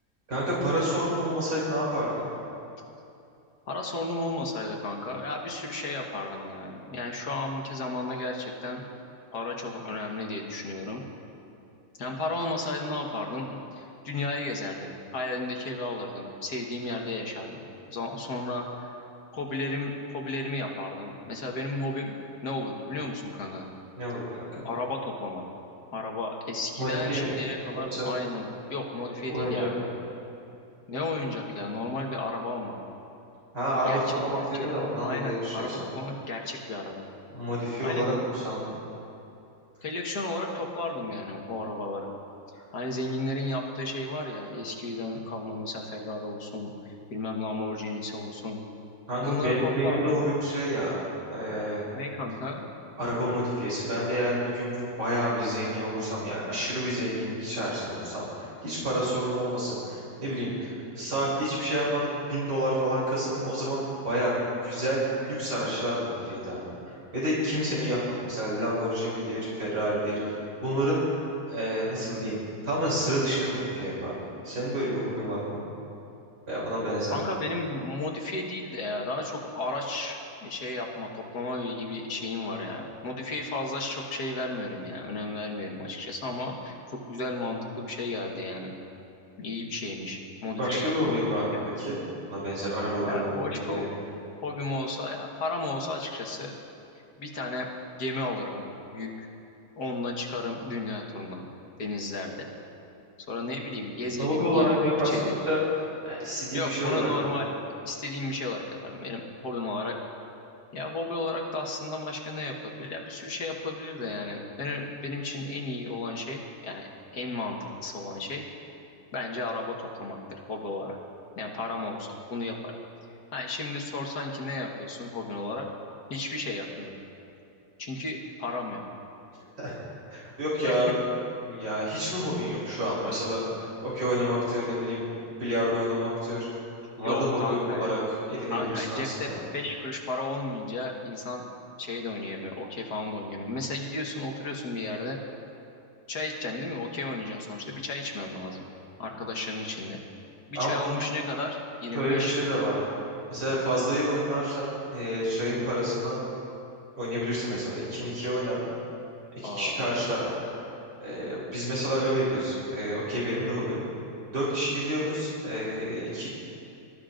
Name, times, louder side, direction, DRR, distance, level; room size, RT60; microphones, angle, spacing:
voice 1, 0.3-2.3 23.9-24.6 26.8-27.3 27.7-28.1 29.3-29.7 33.5-35.9 37.3-38.7 49.1-51.0 51.3-51.8 53.0-72.4 72.6-74.1 74.4-75.6 76.5-77.2 90.6-92.0 92.3-93.8 104.2-105.6 106.0-107.3 129.6-129.8 130.1-130.9 131.4-135.0 135.4-136.5 137.0-138.0 138.3-139.3 150.6-150.8 151.9-152.7 153.3-156.2 157.0-158.6 159.4-160.3 161.0-163.8 164.3-166.3, equal, 85° right, -7 dB, 3.7 m, -29 dB
voice 2, 3.7-8.8 9.3-11.0 12.0-19.0 19.3-23.7 24.6-25.4 25.9-29.7 30.9-32.8 33.8-34.7 35.0-37.0 37.8-38.1 39.8-42.1 42.7-48.6 49.2-50.3 51.9-52.6 77.1-88.7 89.4-91.2 91.5-91.6 93.0-93.9 94.4-96.6 97.2-97.7 98.0-98.6 98.9-99.1 99.8-101.5 101.8-102.5 103.3-105.3 106.5-109.9 110.7-118.4 119.1-121.0 121.4-122.8 123.3-125.7 126.1-127.0 127.8-128.8 130.6-130.9 137.0-138.0 138.5-141.4 141.8-145.2 146.1-148.6 149.0-150.0 150.5-152.4 159.4-159.8, left 2 dB, 75° left, 0 dB, 2.0 m, -33 dB
25.0 x 13.5 x 2.5 m, 2.7 s
omnidirectional pair, 1.7 m